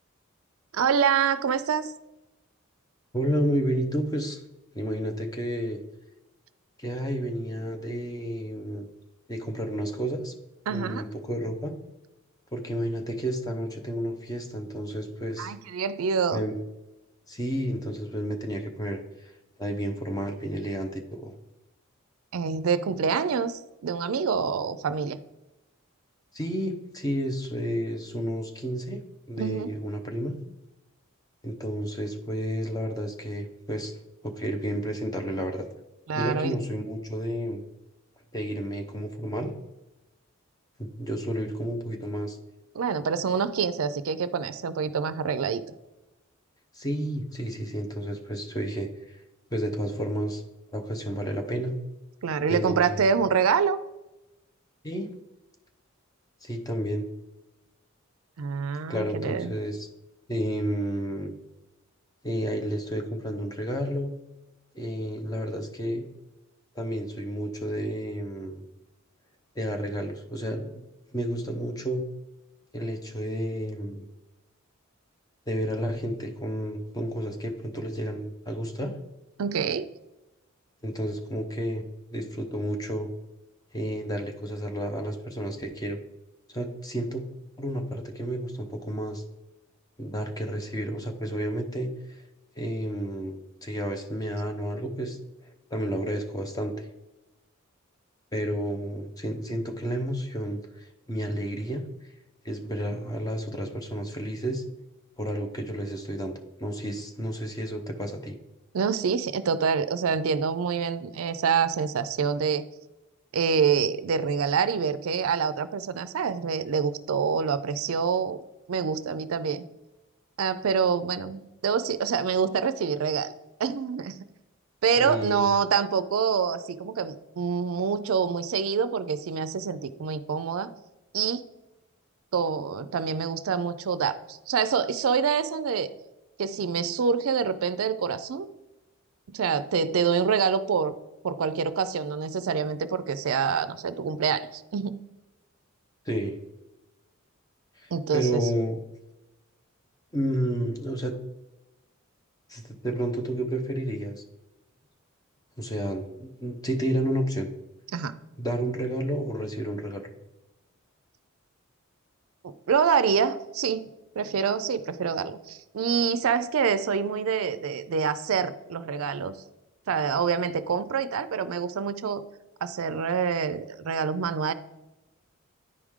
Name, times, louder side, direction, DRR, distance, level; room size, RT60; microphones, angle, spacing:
voice 1, 0.7-1.9 10.7-11.0 15.4-16.4 22.3-25.2 29.4-29.7 36.1-36.6 42.8-45.6 52.2-53.8 58.4-59.6 79.4-79.9 108.7-112.6 113.3-118.4 118.7-119.6 120.4-123.3 123.6-124.2 124.8-130.7 131.1-131.4 132.3-135.9 136.4-138.5 139.3-140.9 141.2-145.0 147.9-148.4 157.9-158.1 162.4-163.9 164.2-169.3 169.9-172.2 172.6-174.5, right 6 dB, 75° right, 14 dB, 0.4 m, -26 dB
voice 2, 3.1-4.4 4.7-5.8 6.8-8.8 9.3-10.3 10.7-11.7 12.5-15.5 16.3-16.6 17.3-19.3 19.6-21.3 26.3-29.0 29.3-30.4 31.4-33.9 34.2-35.7 36.1-37.6 38.3-39.5 40.8-42.4 46.7-49.2 49.5-50.4 50.7-51.8 52.5-53.0 54.8-55.1 56.4-57.0 58.9-59.9 60.3-61.3 62.2-64.1 64.7-66.1 66.7-68.6 69.5-70.8 71.1-72.1 72.7-74.1 75.5-78.9 80.8-81.8 82.1-83.1 83.7-86.0 86.5-87.3 87.6-89.2 90.0-92.2 92.6-95.2 95.4-96.9 98.3-101.8 102.4-104.6 105.2-106.3 106.6-108.4 125.0-125.4 146.1-146.3 147.8-148.8 150.1-151.1 152.5-154.2 155.6-157.5 158.4-160.1, equal, 15° left, 4 dB, 0.8 m, -31 dB
9.7 x 4.8 x 3.6 m, 0.99 s
head